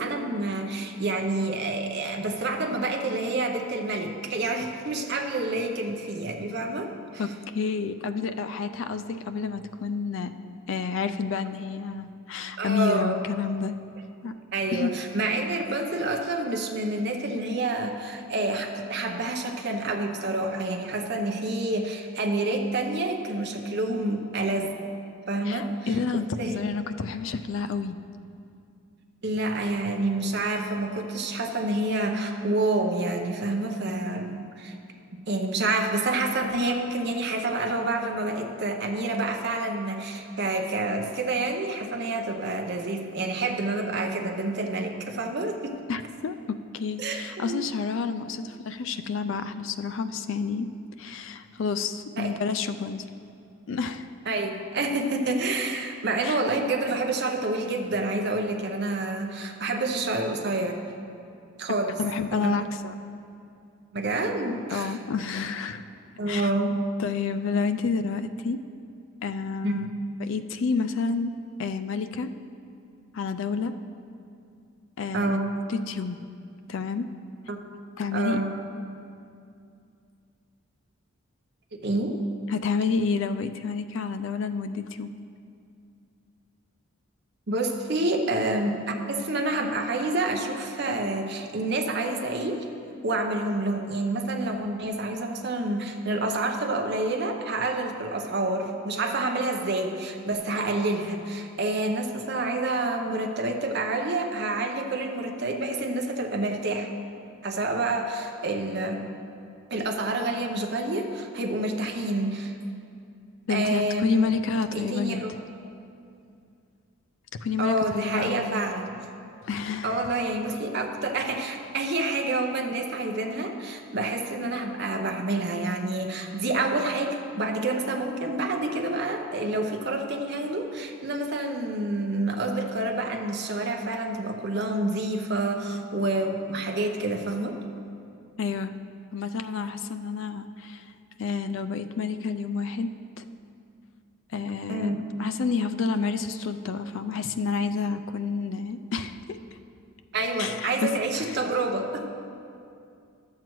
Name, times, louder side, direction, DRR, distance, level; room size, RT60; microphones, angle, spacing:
voice 1, 0.0-6.9 12.6-13.2 14.5-24.7 25.3-26.0 26.4-26.6 29.2-34.8 35.3-45.8 47.0-47.6 52.2-52.3 54.3-60.8 61.6-61.9 62.3-62.6 63.9-64.9 66.2-66.7 69.6-69.9 75.1-75.5 77.5-77.6 78.1-78.5 81.7-82.2 87.5-92.7 93.0-106.9 107.4-109.0 109.7-112.5 113.5-114.3 114.7-115.3 117.6-118.9 119.8-137.6 144.7-145.0 150.1-152.1, right 2 dB, 50° right, 4 dB, 0.7 m, -28 dB
voice 2, 7.2-10.3 10.7-13.7 14.2-14.3 14.7-14.9 25.4-28.0 45.9-46.4 46.7-50.7 51.0-53.0 53.7-54.1 56.2-56.4 62.0-62.9 64.7-65.8 66.3-66.5 67.0-68.6 69.2-69.9 70.2-71.3 71.6-72.3 73.1-73.7 75.0-75.4 75.7-76.2 76.7-77.1 78.0-78.4 82.5-85.1 113.5-115.2 117.4-118.6 119.4-120.1 138.4-138.7 139.1-140.9 141.2-142.9 143.2-143.3 144.3-149.4 150.4-150.9 151.1-151.4, left 5 dB, 60° left, 10 dB, 0.3 m, -29 dB
12.0 x 7.5 x 3.1 m, 2.4 s
head